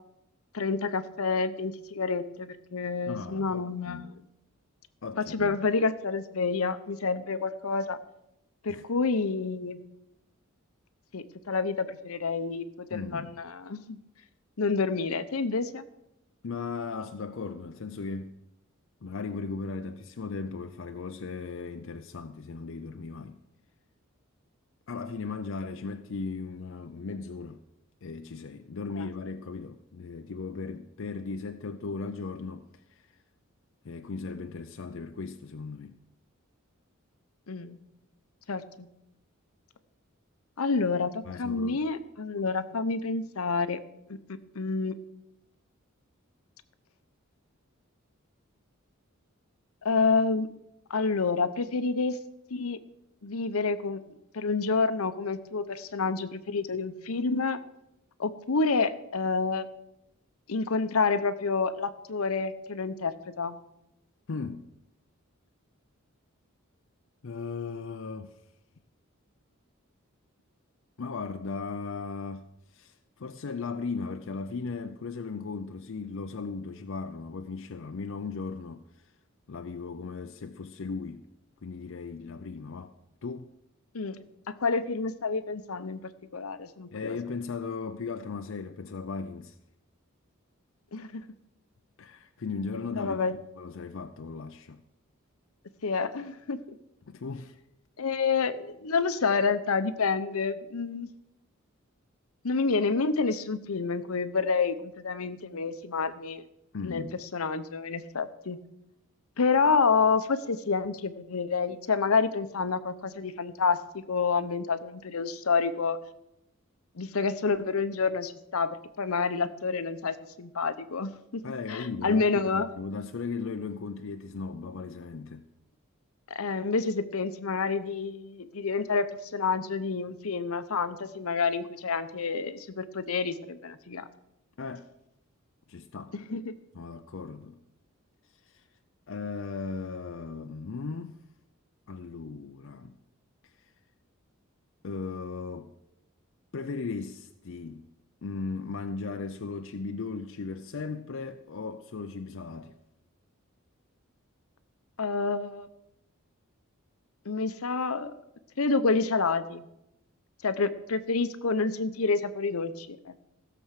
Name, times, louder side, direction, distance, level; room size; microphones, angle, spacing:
voice 1, 0.5-4.0 5.3-8.0 8.6-9.8 11.1-14.0 14.6-15.8 29.0-29.1 37.5-37.8 38.5-38.9 40.6-43.8 44.1-45.0 49.8-50.5 50.9-52.2 52.5-52.8 53.2-54.0 54.3-57.6 58.2-59.7 60.5-63.6 83.9-84.2 84.5-86.0 86.3-87.2 90.9-91.3 93.0-93.3 95.8-96.6 98.0-101.1 102.4-106.4 106.8-107.0 107.3-108.6 109.4-116.0 117.0-121.4 121.7-122.7 126.3-134.1 136.1-136.5 155.0-155.7 157.3-158.1 158.6-159.6 160.4-163.1, left 4 dB, 85° left, 0.8 m, -28 dB
voice 2, 3.1-4.1 5.0-5.6 8.7-8.8 12.9-13.3 16.4-18.3 19.0-23.4 24.9-27.6 28.0-33.1 33.8-36.0 41.2-41.8 64.3-64.7 67.2-68.3 71.0-72.4 72.7-79.1 79.5-81.3 81.6-82.9 83.2-83.5 86.9-89.6 92.0-94.8 97.1-97.5 106.7-107.2 121.4-125.5 134.6-134.9 135.7-136.1 136.7-137.6 138.2-138.7 139.1-141.2 141.9-142.9 143.4-143.7 144.8-145.7 146.5-147.9 148.2-152.7, left 4 dB, 65° left, 0.5 m, -37 dB
16.0 x 7.1 x 6.4 m
head